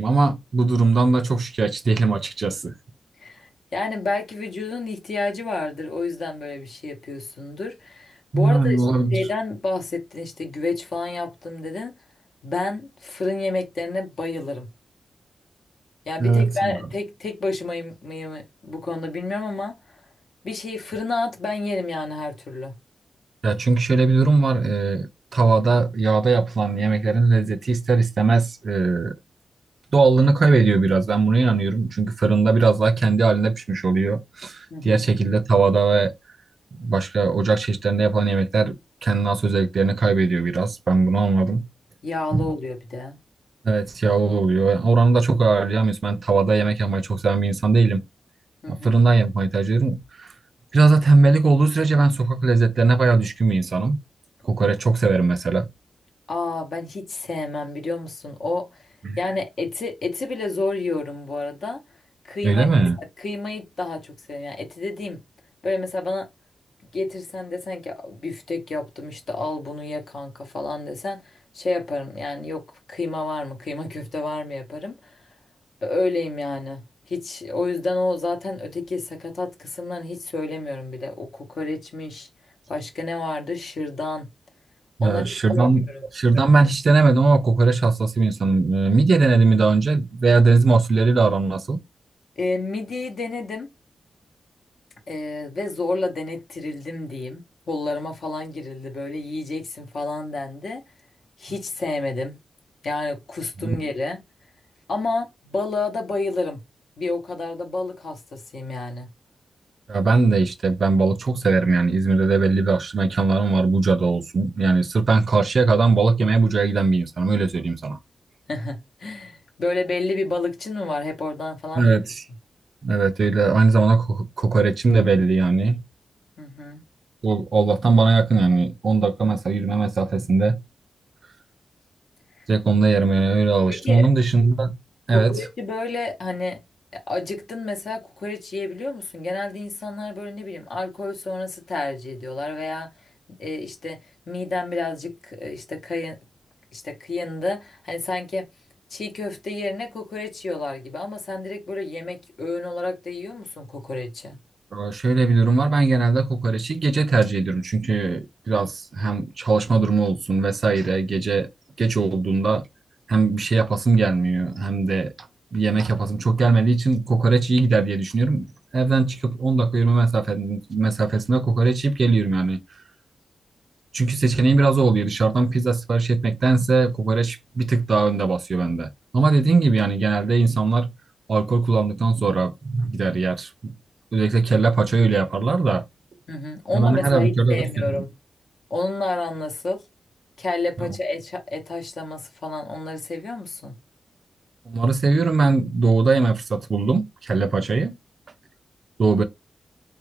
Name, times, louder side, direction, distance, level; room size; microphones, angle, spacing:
voice 1, 0.0-2.7 8.3-9.2 16.2-16.8 23.4-29.1 29.9-36.1 36.8-38.8 39.0-41.6 42.3-42.4 43.6-48.0 48.7-50.3 50.7-54.0 54.4-55.7 59.0-59.2 62.4-63.0 85.0-85.9 86.1-91.8 103.6-103.7 109.9-118.0 121.8-122.2 122.8-125.8 127.2-130.6 132.5-134.8 135.1-135.3 154.7-161.5 161.8-162.6 163.1-165.1 165.5-168.5 168.7-172.6 173.9-178.9 179.1-180.9 181.3-183.8 184.1-185.8 186.7-188.0 190.9-191.0 194.7-197.9 199.0-199.2, right 4 dB, 50° right, 0.4 m, -19 dB
voice 2, 3.2-8.8 9.1-11.9 12.4-14.7 16.1-20.0 20.4-22.7 34.7-35.1 42.0-43.2 48.6-48.9 56.3-58.7 59.2-61.8 62.2-62.7 63.0-65.2 65.6-66.3 66.9-72.6 72.9-75.0 75.8-82.3 82.7-84.3 85.0-86.0 92.4-93.7 95.1-100.8 101.4-102.4 102.8-104.2 104.9-106.6 107.0-109.1 118.5-122.0 126.4-126.8 132.4-132.5 133.7-134.0 135.1-136.6 136.9-142.9 143.3-144.0 144.3-146.2 146.7-148.5 148.9-154.4 186.3-188.1 188.7-189.8 190.4-193.8, left 2 dB, 65° left, 0.9 m, -29 dB
3.3 x 2.4 x 3.2 m
wide cardioid pair, 125°, 0 cm